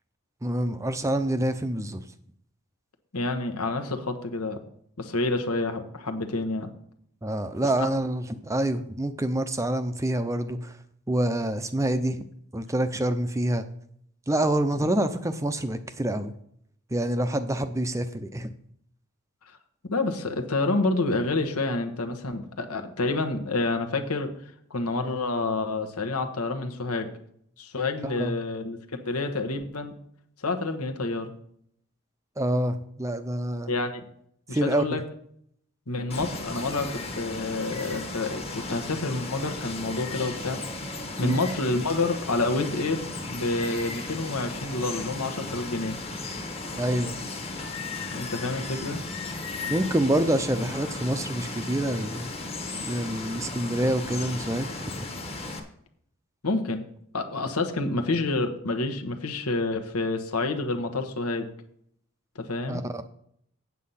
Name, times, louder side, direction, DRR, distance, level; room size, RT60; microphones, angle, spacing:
voice 1, 0.4-2.0 7.2-10.7 11.1-12.2 12.5-13.6 14.3-16.3 16.9-18.5 28.0-28.3 32.4-33.7 34.5-35.0 41.2-41.4 46.8-47.1 49.7-52.3 52.8-55.1 62.7-63.0, right 1 dB, 15° right, 10 dB, 0.5 m, -27 dB
voice 2, 3.1-4.6 5.0-6.7 15.0-15.1 19.9-24.3 24.7-27.1 27.6-29.9 30.4-31.3 33.7-34.0 34.5-35.0 35.9-40.6 41.2-43.0 43.3-46.0 48.1-49.0 56.4-56.8 57.1-61.5 62.4-62.8, left 2 dB, 80° left, 5 dB, 1.2 m, -28 dB
Water, 36.1-55.6, left 3 dB, 25° left, 1.2 m, -35 dB
8.5 x 7.7 x 5.6 m, 0.68 s
head